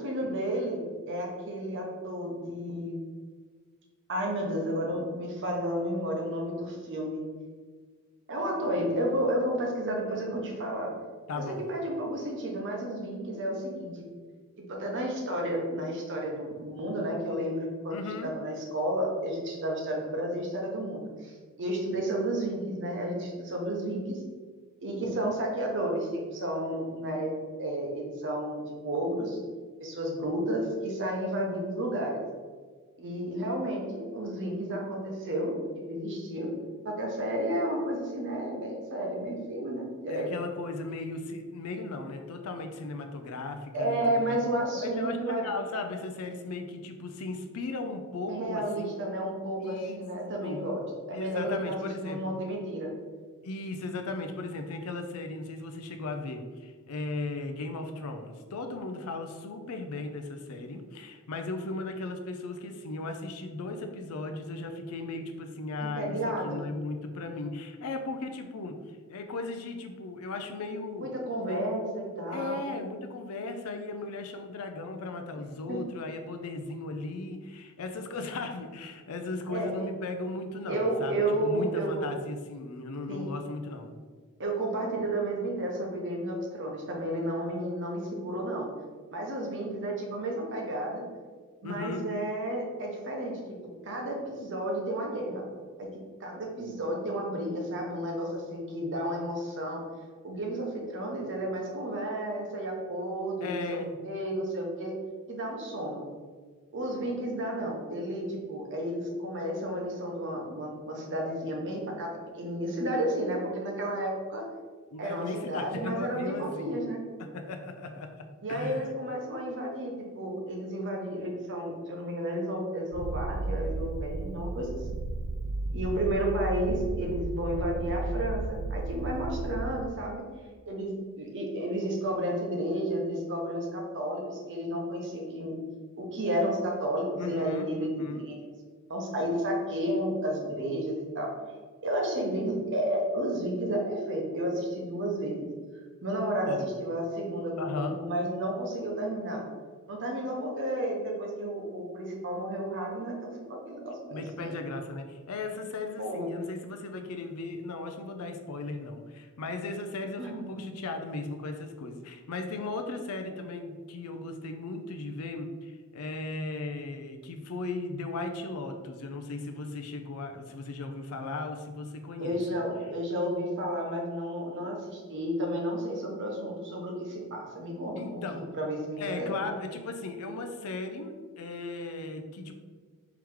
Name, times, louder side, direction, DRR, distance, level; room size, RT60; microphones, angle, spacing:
voice 1, 0.0-3.0 4.1-7.2 8.3-10.9 11.3-14.0 14.6-21.3 21.6-24.2 24.8-27.3 27.6-29.4 29.8-32.2 33.0-36.5 36.8-40.3 43.7-45.5 48.3-50.8 51.1-52.9 65.8-66.6 71.0-72.6 75.7-75.8 79.5-79.7 80.7-82.0 83.1-83.3 84.4-88.7 89.1-91.0 91.6-93.6 93.8-95.9 96.2-99.8 100.2-103.8 104.0-104.9 105.3-106.0 106.7-112.1 112.4-114.4 115.0-117.0 118.4-124.7 125.7-130.2 130.7-135.6 136.0-138.5 138.9-141.3 141.8-145.5 146.0-149.4 149.9-154.6 156.0-156.3 160.2-160.6 172.2-179.3, right 1 dB, 55° right, 0 dB, 1.0 m, -32 dB
voice 2, 11.3-11.7 17.9-18.3 40.1-44.4 44.8-49.0 49.6-50.0 50.4-50.6 51.1-52.3 53.4-68.8 69.1-71.1 71.4-71.7 72.3-84.0 91.6-92.0 103.4-104.0 114.9-116.9 117.3-118.1 118.5-118.9 137.2-138.2 146.4-146.8 147.6-148.0 154.1-172.6 178.0-178.4 179.0-182.6, left 3 dB, 75° left, 5 dB, 0.5 m, -37 dB
Purr, 122.9-129.9, right 3 dB, 75° right, 0.3 m, -34 dB
4.7 x 3.0 x 3.6 m, 1.5 s
head